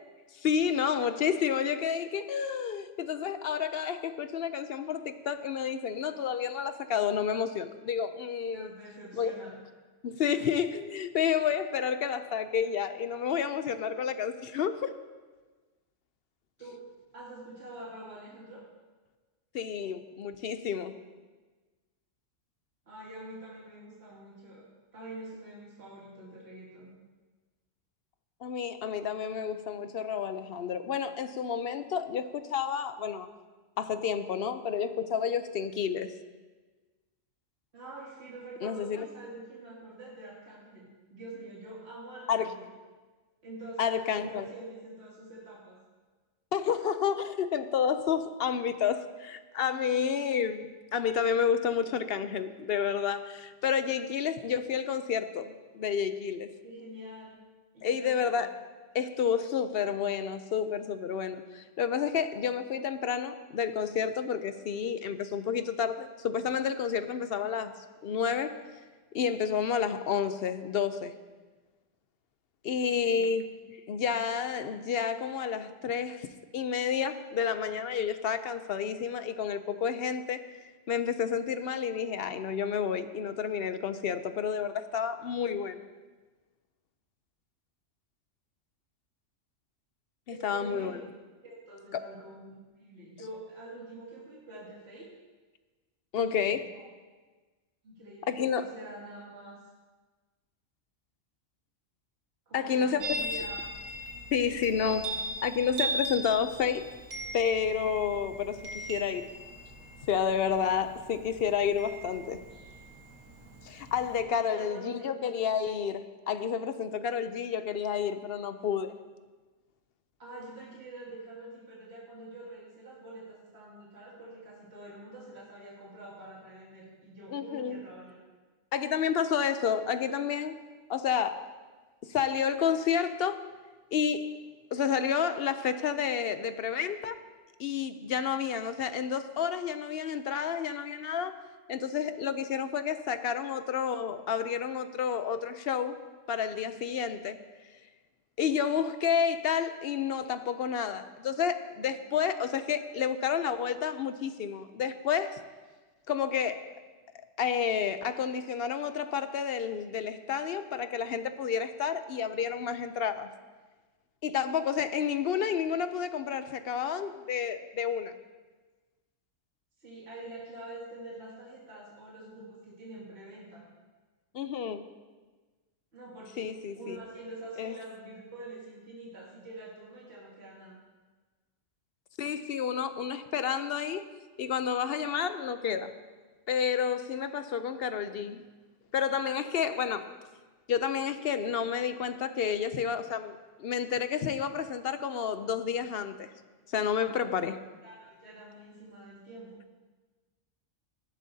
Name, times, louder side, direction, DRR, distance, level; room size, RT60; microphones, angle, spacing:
voice 1, 0.4-8.7 9.1-9.3 10.0-14.9 19.5-21.0 28.4-33.3 33.8-36.1 38.6-39.1 42.3-42.5 43.8-44.5 46.5-56.5 57.8-58.5 58.9-68.5 69.1-71.1 72.6-73.4 73.9-76.3 76.5-85.9 90.3-91.0 91.9-92.0 96.1-96.6 98.3-98.7 102.5-103.2 104.3-105.2 105.4-106.9 107.3-109.4 110.1-112.4 113.6-119.0 127.3-127.8 128.7-130.6 130.9-131.5 132.1-133.5 133.9-134.3 134.7-137.2 137.6-141.4 141.7-146.0 146.3-147.4 148.4-155.4 156.1-156.7 157.4-163.3 164.2-168.1 174.3-174.8 176.4-177.0 177.6-177.7 182.2-184.1 184.4-185.9 186.5-188.4 188.9-190.1 190.7-196.3 196.7-197.6, left 7 dB, 60° left, 11 dB, 0.7 m, -30 dB
voice 2, 8.5-9.6 10.3-10.5 16.6-16.8 17.1-18.6 22.9-24.6 24.9-26.9 37.7-42.7 43.4-45.8 56.6-57.3 57.7-58.5 72.8-73.3 90.3-91.0 91.4-95.1 96.2-96.4 97.8-99.6 102.5-103.7 114.3-115.2 120.2-128.2 169.8-173.7 175.9-176.5 176.7-180.8 197.8-199.6, right 2 dB, 55° right, -7 dB, 2.7 m, -45 dB
Chime, 103.0-114.2, right 1 dB, 90° right, 1.9 m, -39 dB
17.5 x 11.0 x 2.7 m, 1.3 s
omnidirectional pair, 1.3 m